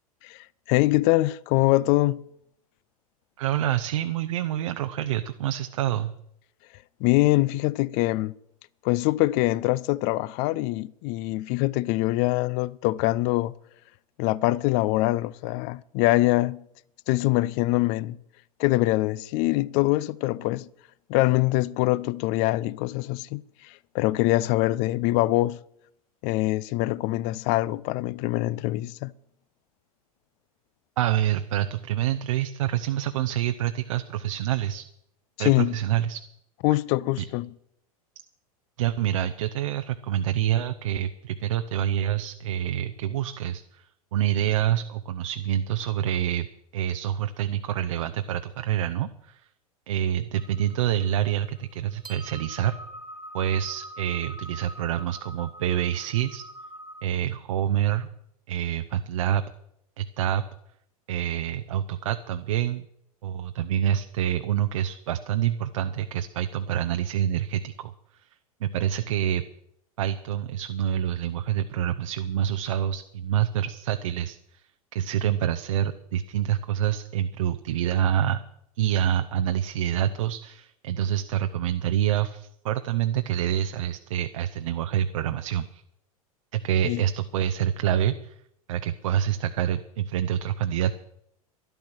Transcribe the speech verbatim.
Hey, ¿qué tal? ¿Cómo va todo? Hola, hola, sí, muy bien, muy bien, Rogelio, ¿tú cómo has estado? Bien, fíjate que mm, pues supe que entraste a trabajar y, y fíjate que yo ya ando tocando la parte laboral, o sea, ya, ya estoy sumergiéndome en qué debería de decir y todo eso, pero pues realmente es puro tutorial y cosas así. Pero quería saber de viva voz, eh, si me recomiendas algo para mi primera entrevista. A ver, para tu primera entrevista recién vas a conseguir prácticas profesionales, Sí, preprofesionales. justo, Y- justo. Ya, mira, yo te recomendaría que primero te vayas, eh, que busques una idea o conocimiento sobre eh, software técnico relevante para tu carrera, ¿no? Eh, dependiendo del área al que te quieras especializar, puedes eh, utilizar programas como PBasics, eh, Homer, eh, MATLAB, ETAP, eh, AutoCAD también, o también este, uno que es bastante importante, que es Python para análisis energético. Me parece que Python es uno de los lenguajes de programación más usados y más versátiles que sirven para hacer distintas cosas en productividad, I A, análisis de datos. Entonces te recomendaría fuertemente que le des a este, a este lenguaje de programación, ya que Y esto puede ser clave para que puedas destacar en frente a otros candidatos.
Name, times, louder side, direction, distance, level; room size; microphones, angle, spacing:
voice 1, 0.2-2.2 7.0-8.3 8.8-13.5 14.2-16.7 17.1-18.2 18.6-20.7 21.1-25.6 26.2-29.1 35.4-35.8 36.6-37.5 86.8-87.0, left 18 dB, 40° left, 0.5 m, -24 dB
voice 2, 3.4-6.1 31.0-34.8 35.4-36.2 37.2-37.3 38.8-43.9 44.1-46.5 46.7-49.4 49.9-52.8 53.3-56.4 57.0-58.1 58.5-59.4 60.0-60.4 61.1-62.8 63.2-67.9 68.6-69.4 70.0-74.6 74.9-78.4 78.8-85.8 86.5-88.3 88.7-90.9, right 11 dB, 60° right, 0.8 m, -27 dB
sound 1, 50.3-57.0, right 1 dB, 90° right, 1.0 m, -44 dB
12.5 x 12.0 x 6.3 m
figure-of-eight pair, 90°, 19 cm